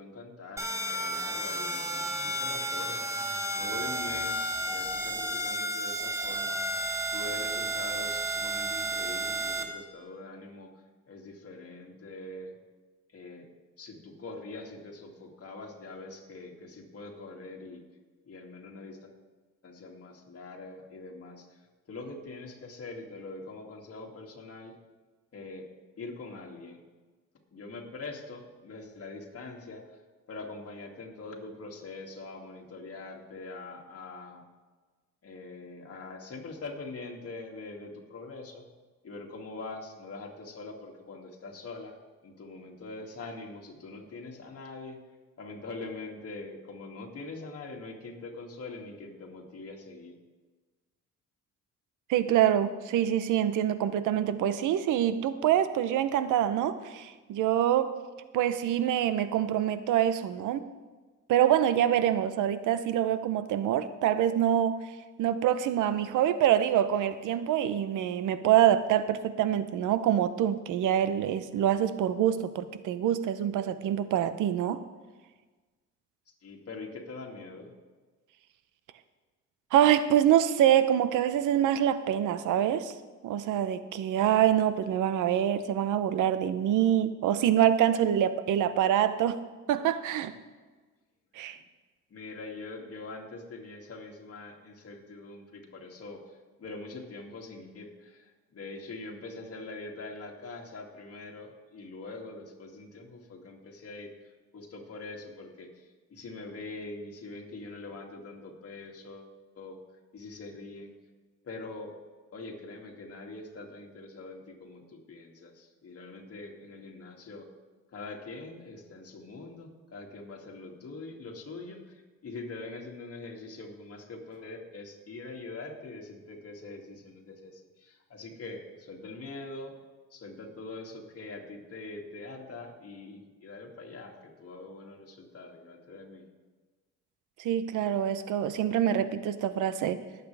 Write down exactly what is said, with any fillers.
cantar, luego de un mes eh, sacrificándote de esa forma, tuve resultados sumamente increíbles, incluso tu estado de ánimo es diferente. eh, si tú corrías y te sofocabas, ya ves que, que sí puedes correr y, y al menos una distancia más larga y demás. Tú lo que tienes que hacer, y te lo doy como consejo personal, eh, ir con alguien. Yo me presto desde la distancia para acompañarte en todo tu proceso, a monitorearte, a, a, eh, a siempre estar pendiente de, de tu progreso y ver cómo vas, no dejarte sola, porque cuando estás sola, en tu momento de desánimo, si tú no tienes a nadie, lamentablemente, como no tienes a nadie, no hay quien te consuele ni quien te motive a seguir. Sí, claro. Sí, sí, sí, entiendo completamente. Pues sí, si tú puedes, pues yo encantada, ¿no? Yo, pues sí, me, me comprometo a eso, ¿no? Pero bueno, ya veremos. Ahorita sí lo veo como temor. Tal vez no, no próximo a mi hobby, pero digo, con el tiempo y me, me puedo adaptar perfectamente, ¿no? Como tú, que ya él es, lo haces por gusto, porque te gusta, es un pasatiempo para ti, ¿no? Sí, pero ¿y qué te da miedo? Ay, pues no sé, como que a veces es más la pena, ¿sabes? O sea, de que, ay, no, pues me van a ver, se van a burlar de mí, o si no alcanzo el, el aparato. Mira, yo, yo antes tenía esa misma incertidumbre y por eso duré mucho tiempo sin ir. De hecho, yo empecé a hacer la dieta en la casa primero y luego, después de un tiempo, fue que empecé a ir justo por eso, porque y si me ven, y si ven que yo no levanto tanto peso, y si se ríen. Pero, oye, créeme que nadie está tan interesado en ti como tú piensas. Y realmente en el gimnasio, cada quien está en su mundo, cada quien va a hacer lo tuyo, lo suyo. Y si te ven haciendo un ejercicio, por más que poder, es ir a ayudarte y decirte que ese ejercicio no se hace así. Así que suelta el miedo, suelta todo eso que a ti te, te ata y, y dale para allá, que tú vas a ver buenos resultados. Llévate de mí. Sí, claro, es que siempre me repito esta frase.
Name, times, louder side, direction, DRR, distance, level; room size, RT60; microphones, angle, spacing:
voice 1, 0.0-3.1 3.5-6.6 7.1-10.7 11.1-12.5 13.1-13.5 13.8-17.8 18.3-19.1 19.6-21.6 21.9-24.7 25.3-25.7 26.0-26.8 27.5-30.0 30.3-34.4 35.2-38.7 39.0-42.0 42.2-45.0 45.4-50.1 66.1-66.2 76.4-77.7 92.1-109.8 110.1-110.9 111.4-111.9 112.3-117.5 117.9-129.7 130.1-136.2, left 3 dB, 50° left, 0 dB, 2.6 m, -43 dB
sound 1, 0.6-9.6, right 1 dB, 10° right, 1.6 m, -32 dB
voice 2, 52.1-58.0 58.3-60.6 61.3-64.8 65.2-74.8 79.7-82.9 83.2-89.4 89.7-90.4 91.4-91.6 137.4-140.0, right 10 dB, 85° right, 12 dB, 0.8 m, -25 dB
21.0 x 8.5 x 3.4 m, 1.3 s
cardioid pair, 90°, 30 cm